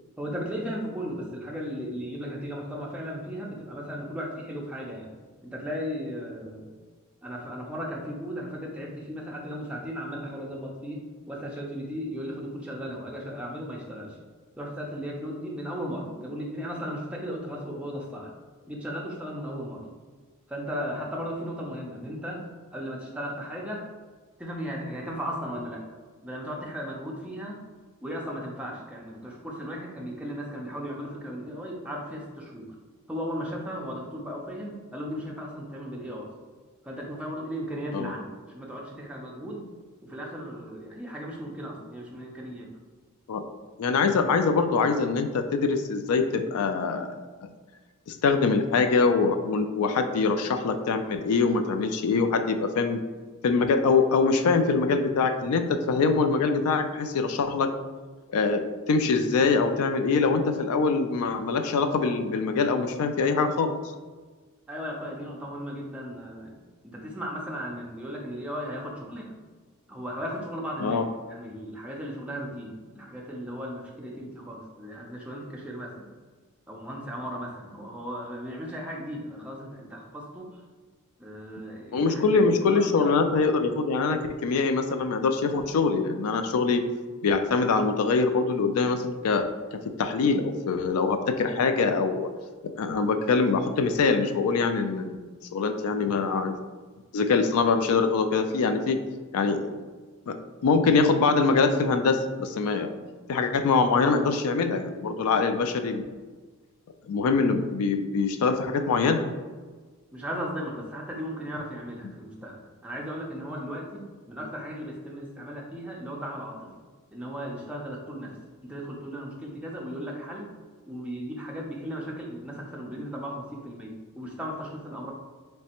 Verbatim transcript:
هو انت بتلاقيه فاهم في كله، بس الحاجه اللي اللي يجيب لك نتيجه محترمه فعلا فيها بتبقى مثلا كل واحد فيه حلو في حاجه يعني. انت تلاقي آه، انا في انا في مره كان في كود انا فاكر تعبت فيه مثلا قعدت جنبه ساعتين عمال بحاول اظبط فيه واسال شات جي بي تي يقول لي خد الكود شغله واجي أش- اعمله ما يشتغلش. رحت سالت اللي هي كلود دي من اول مره جابوا لي انا اصلا انا شفتها كده قلت خلاص هو هو ده الصح. جيت شغلته واشتغل من اول مره. فانت حتى برضه في نقطه مهمه ان انت قبل ما تشتغل في حاجه تفهم هي هي تنفع اصلا ولا لا، بدل ما تقعد تحرق مجهود فيها وهي اصلا ما تنفعش. كان كنت في الكورس الواحد كان بيتكلم ناس كانوا بيحاولوا يعملوا فكره بالاي اي قعدوا فيها ست شهور. هو اول ما شافها هو دكتور بقى وفاهم قال له دي مش هينفع اصلا تتعمل بالاي اي. فانت تكون فاهم برضه ايه الامكانيات اللي طبعا. عندك عشان ما تقعدش تحرق مجهود وفي الاخر هي حاجه مش ممكنه اصلا، هي مش من الامكانيات. آه. يعني عايزه عايزه برضو عايزه ان انت تدرس ازاي تبقى تستخدم الحاجه و- وحد يرشح لك تعمل ايه وما تعملش ايه، وحد يبقى فاهم في المجال او او مش فاهم في المجال بتاعك، ان انت تفهمه المجال بتاعك بحيث يرشح لك آه، تمشي ازاي او تعمل ايه لو انت في الاول ما مالكش علاقه بال- بالمجال او مش فاهم في اي حاجه خالص. ايوه يا اخويا دي نقطه مهمه جدا. آه، انت تسمع مثلا عن ان يقول لك ان الاي اي هياخد شغلنا. هو هو هياخد شغل بعض الناس اه يعني الحاجات اللي شغلها روتين، الحاجات اللي هو ما فيش كرياتيفيتي خالص يعني زي شغلانه الكاشير مثلا او مهندس عماره مثلا. هو هو ما بيعملش اي حاجه جديده خلاص انت انت حفظته. آه، ومش كل مش كل الشغلانات هيقدر ياخد، يعني انا كيميائي مثلا ما يقدرش ياخد شغلي لان انا شغلي بيعتمد على المتغير برضه اللي قدامي، مثلا ك- كفي التحليل او في لو هبتكر حاجه او انا بتكلم بحط مثال مش بقول يعني ان شغلانتي يعني ما الذكاء الاصطناعي مش هيقدر ياخدها كده، في يعني في يعني ممكن ياخد بعض المجالات في الهندسه بس ما في حاجات معينه ما يقدرش يعملها، يعني برضه العقل البشري مهم انه بي- بيشتغل في حاجات معينه. مش عايز اصدمك بس حتى دي ممكن يعرف يعملها في المستقبل. انا عايز اقول لك ان هو دلوقتي من اكتر الحاجات اللي بيتم استعمالها فيها اللي هو الدعم العاطفي، ان هو يشتغل كدكتور نفسي. انت تدخل تقول له انا مشكلتي كذا ويقول لك حل وبيجيب حاجات بيحل مشاكل الناس اكثر من بنسبه اربعة وخمسين في المية وبيستعمل تشخيص الامراض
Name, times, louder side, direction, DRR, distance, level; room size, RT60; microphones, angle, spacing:
voice 1, 0.2-5.1 5.4-6.7 7.2-14.2 14.6-18.3 18.7-19.8 20.5-22.5 22.7-23.8 24.4-25.8 26.2-27.6 28.0-32.7 33.1-36.3 36.8-39.7 40.0-42.7 64.7-66.5 66.8-69.3 69.9-71.0 71.3-76.1 76.7-80.6 81.2-83.6 110.1-116.7 117.1-118.4 118.6-120.5 120.9-125.1, equal, 5° right, -2 dB, 0.5 m, -36 dB
voice 2, 43.8-47.2 48.1-53.0 53.4-57.7 58.3-63.7 70.8-71.1 81.9-86.8 87.2-89.5 89.7-92.3 92.8-95.1 95.5-96.5 97.1-99.0 99.3-99.6 100.3-100.4 100.6-102.9 103.3-106.0 107.1-109.2, left 4 dB, 80° left, 8 dB, 0.3 m, -24 dB
3.2 x 3.2 x 2.9 m, 1.4 s
head